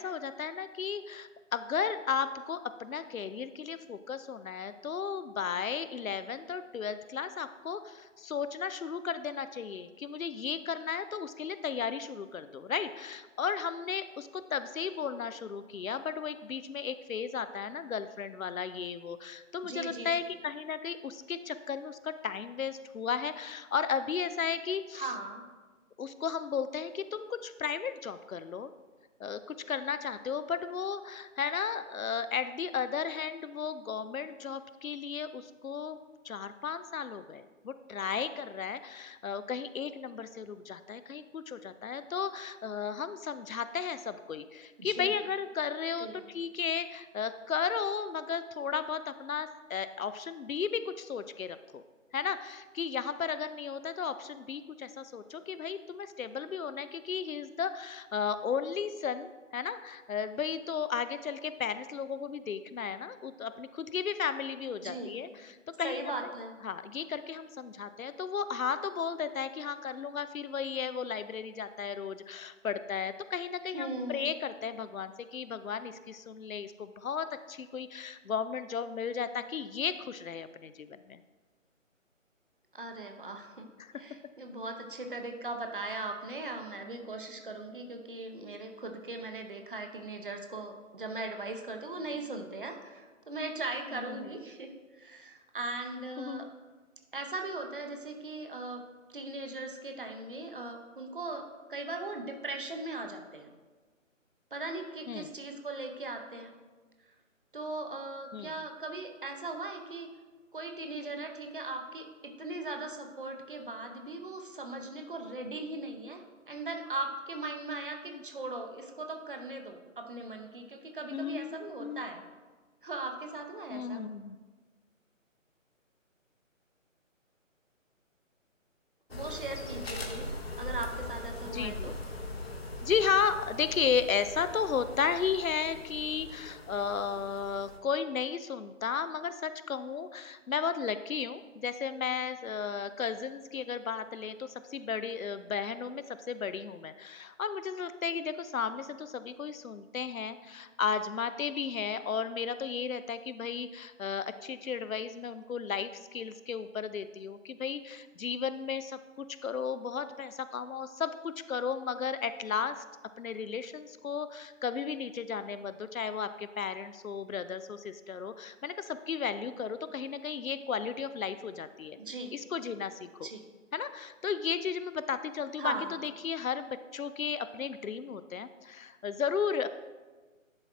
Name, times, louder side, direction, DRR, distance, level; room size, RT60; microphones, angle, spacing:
voice 1, 0.0-25.1 26.0-28.7 29.2-36.0 36.2-51.8 52.1-66.3 66.6-81.2 83.8-83.9 92.1-92.3 93.9-94.3 96.2-96.5 105.1-105.3 108.3-108.5 118.1-118.2 121.1-122.1 123.7-124.4 131.5-131.9 132.8-162.8 163.2-172.0 172.3-173.3 173.7-179.7, left 7 dB, 85° left, 13 dB, 0.5 m, -34 dB
voice 2, 19.6-20.1 24.9-25.4 44.8-45.1 46.0-46.2 64.8-65.2 65.8-66.5 73.7-74.3 82.7-83.7 84.0-96.5 97.1-98.8 99.1-103.5 104.5-106.5 107.5-110.1 110.5-122.2 122.8-124.0 129.1-130.3 130.5-131.9 172.0-172.3 173.2-173.4 175.6-176.0, right 2 dB, 40° right, 4 dB, 0.7 m, -39 dB
sound 1, 129.1-137.8, left 1 dB, 50° left, 0.8 m, -40 dB
10.5 x 4.3 x 2.4 m, 1.3 s
figure-of-eight pair, 150°, 40 cm